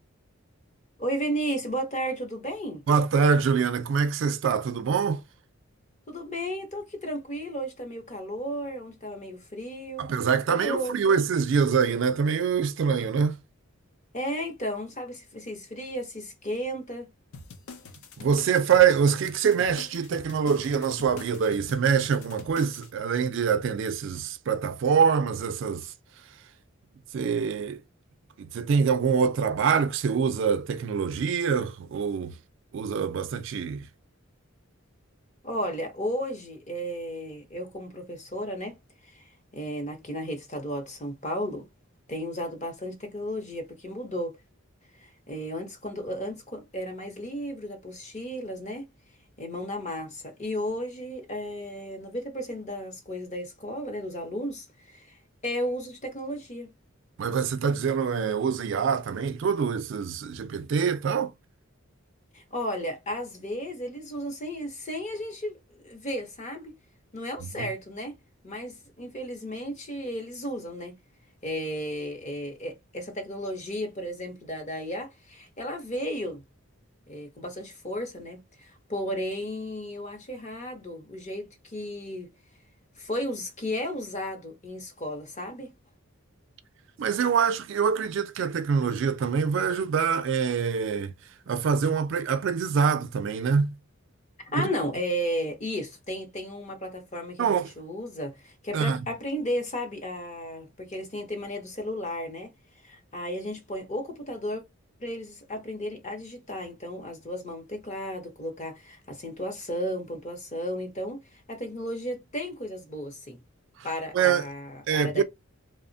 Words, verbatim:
Oi, Vinícius, boa tarde, tudo bem? Boa tarde, Juliana. Como é que você está? Tudo bom? Tudo bem, tô aqui tranquilo. Hoje tá meio calor, ontem tava meio frio. Apesar que tá meio Tô. frio esses dias aí, né? Tá meio estranho, né? É, então, sabe se, se esfria, se esquenta. Você faz, o que que você mexe de tecnologia na sua vida aí? Você mexe em alguma coisa além de atender essas plataformas, essas você, você tem algum outro trabalho que você usa tecnologia ou usa bastante? Olha, hoje é, eu como professora, né, é, na- aqui na rede estadual de São Paulo, tenho usado bastante tecnologia, porque mudou. É, antes, quando, antes quan- era mais livros, apostilas, né, é, mão na massa. E hoje, é, noventa por cento das coisas da escola, né, dos alunos, é o uso de tecnologia. Mas você está dizendo é, usa I A também, tudo esses G P T e tal? Olha, às vezes eles usam sem, sem a gente ver, sabe? Não é o certo, né? Mas infelizmente eles usam, né? É, é, é, essa tecnologia, por exemplo, da, da I A, ela veio é, com bastante força, né? Porém, eu acho errado o jeito que foi us- que é usado em escola, sabe? Mas eu acho que eu acredito que a tecnologia também vai ajudar é, a fazer um apre- aprendizado também, né? Ah, Porque, não, é isso. Tem, tem uma plataforma que a não, gente usa que é para ah, aprender, sabe? Ah, porque eles têm, têm mania do celular, né? Aí a gente põe o computador para eles aprenderem a digitar. Então, as duas mãos no teclado, colocar acentuação, pontuação. Então, a tecnologia tem coisas boas, sim, para é, a é, área da.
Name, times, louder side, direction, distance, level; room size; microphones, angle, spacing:
voice 1, 1.0-2.8 6.1-10.1 10.5-11.0 14.1-17.1 35.4-38.7 39.1-39.2 39.5-41.6 42.1-44.4 45.0-48.9 49.4-55.2 55.4-56.7 62.3-65.6 65.8-66.7 67.1-68.2 68.4-70.9 71.4-76.4 77.1-82.3 83.0-85.7 94.4-102.5 102.8-104.6 105.0-111.2 111.5-113.4 113.8-115.2, equal, 30° left, 0.6 m, -34 dB
voice 2, 2.9-5.2 10.0-13.4 18.2-25.9 27.1-27.8 28.4-32.3 32.7-33.8 57.2-61.3 67.6-67.7 87.0-91.1 91.5-93.7 94.5-94.7 97.4-97.7 98.7-99.0 114.1-114.4 114.9-115.2, right 6 dB, 60° right, 0.3 m, -25 dB
sound 1, 17.3-22.9, left 4 dB, 85° left, 0.5 m, -45 dB
2.9 x 2.0 x 2.5 m
head